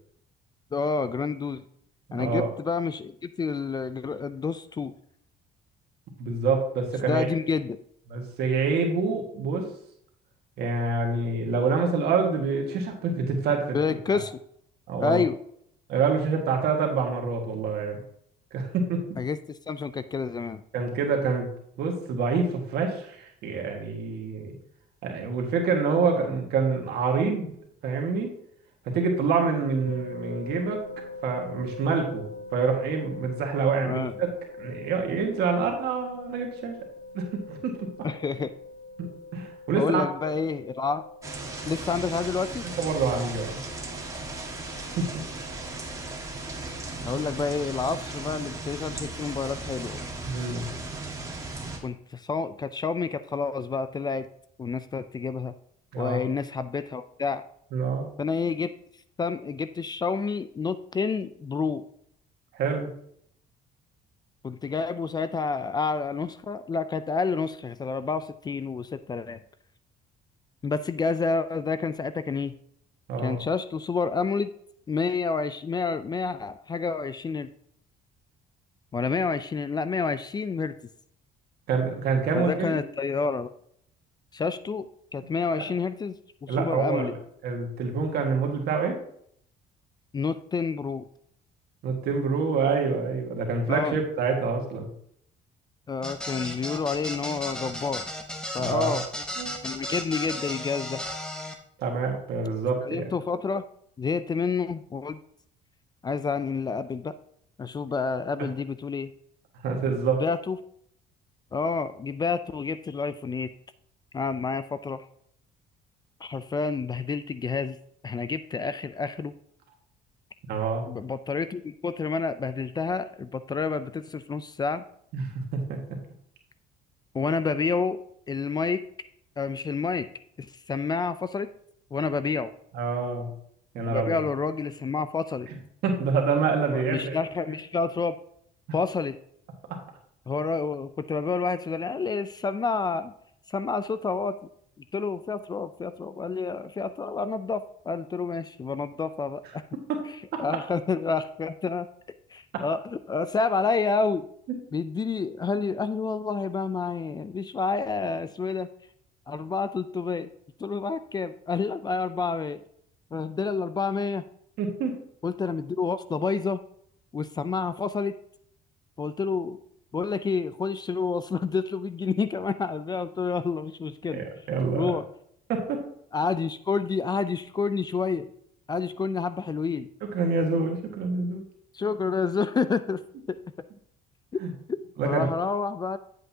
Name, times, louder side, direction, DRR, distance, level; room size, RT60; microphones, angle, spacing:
voice 1, 0.7-1.6 2.1-4.9 7.0-7.8 13.7-14.4 15.0-15.4 19.2-20.6 33.8-34.1 38.0-38.5 39.7-41.0 41.6-42.6 47.0-50.0 51.8-54.3 54.6-55.5 56.0-57.4 58.2-58.7 59.2-61.8 64.4-69.4 70.6-72.5 73.2-74.5 74.9-77.5 78.9-80.7 82.3-83.5 84.3-86.2 86.4-87.1 90.1-91.0 93.7-94.0 95.9-98.0 98.5-99.0 99.6-101.0 102.8-103.6 104.0-105.2 106.0-107.1 107.6-109.1 110.2-110.6 111.5-113.5 114.1-115.0 116.2-117.8 118.0-119.3 120.9-124.8 127.1-128.0 128.3-128.8 129.4-130.1 130.4-131.5 131.9-132.5 133.8-135.5 136.7-138.1 138.7-139.2 140.3-143.1 143.5-144.4 144.9-149.6 150.4-151.9 152.3-154.3 154.7-158.7 159.3-160.3 160.6-162.6 163.1-164.3 165.2-166.6 167.1-168.2 169.0-169.6 169.9-174.2 174.7-175.0 176.1-178.3 178.7-179.9 181.7-183.0 183.3-183.4 184.3-184.4 184.7-186.0, left 5 dB, 25° left, 13 dB, 0.3 m, -29 dB
voice 2, 2.1-2.5 6.2-7.3 8.1-9.7 10.6-13.8 14.9-15.2 15.9-18.0 18.5-19.2 20.7-21.5 21.8-24.5 25.0-27.6 27.8-28.3 28.8-30.8 31.2-34.3 34.6-36.8 37.1-37.9 39.0-40.0 42.8-43.6 45.0-45.2 50.2-50.7 55.9-56.2 57.7-58.1 62.5-62.9 73.1-73.4 81.7-82.8 85.2-85.3 86.5-87.1 87.4-89.0 91.8-94.9 98.6-99.0 99.4-99.7 101.8-103.1 109.6-110.2 120.5-120.9 125.1-125.2 125.5-125.8 132.7-133.3 133.7-134.2 135.8-137.2 149.9-150.0 150.3-150.4 152.5-152.6 154.5-154.6 164.6-165.0 174.1-175.0 175.5-175.8 180.1-181.4 184.4-184.5 185.0-185.3, right 4 dB, 75° right, 2 dB, 1.7 m, -27 dB
sound 1, 29.9-48.3, left 2 dB, 90° left, 0.9 m, -44 dB
sound 2, 41.2-51.8, right 2 dB, 20° right, 1.3 m, -37 dB
sound 3, 96.0-101.5, equal, 5° left, 0.9 m, -35 dB
7.9 x 7.8 x 2.8 m, 0.69 s
cardioid pair, 110°, 17 cm